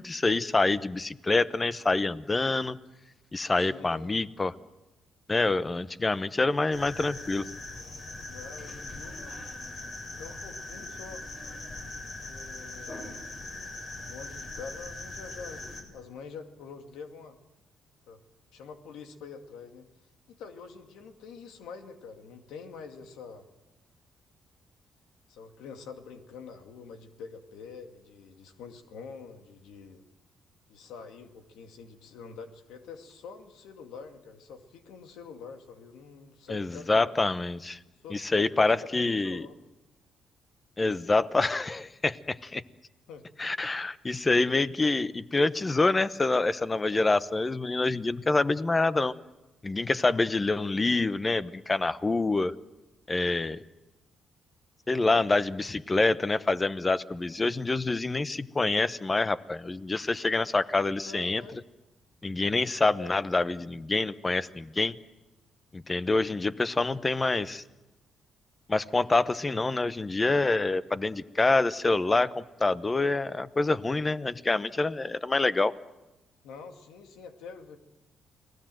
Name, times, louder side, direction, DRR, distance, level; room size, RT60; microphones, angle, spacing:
voice 1, 0.0-2.8 3.3-4.5 5.3-7.4 36.5-37.8 38.1-39.5 40.8-42.6 43.4-49.1 49.6-52.5 53.1-53.6 54.9-61.4 62.2-65.0 65.7-67.6 68.7-75.7, left 3 dB, 25° left, 14 dB, 1.0 m, -26 dB
voice 2, 3.6-4.2 8.3-9.4 10.0-11.3 12.2-13.1 14.1-15.6 15.9-17.4 18.1-18.2 18.5-19.9 20.3-23.5 25.3-30.0 30.7-37.2 38.0-39.6 43.1-43.5 61.0-61.6 62.8-63.1 76.4-77.8, left 5 dB, 90° left, 5 dB, 2.2 m, -46 dB
sound 1, 6.7-15.8, left 2 dB, 45° left, 7.1 m, -41 dB
30.0 x 20.0 x 7.7 m, 1.0 s
cardioid pair, 90°, 0 cm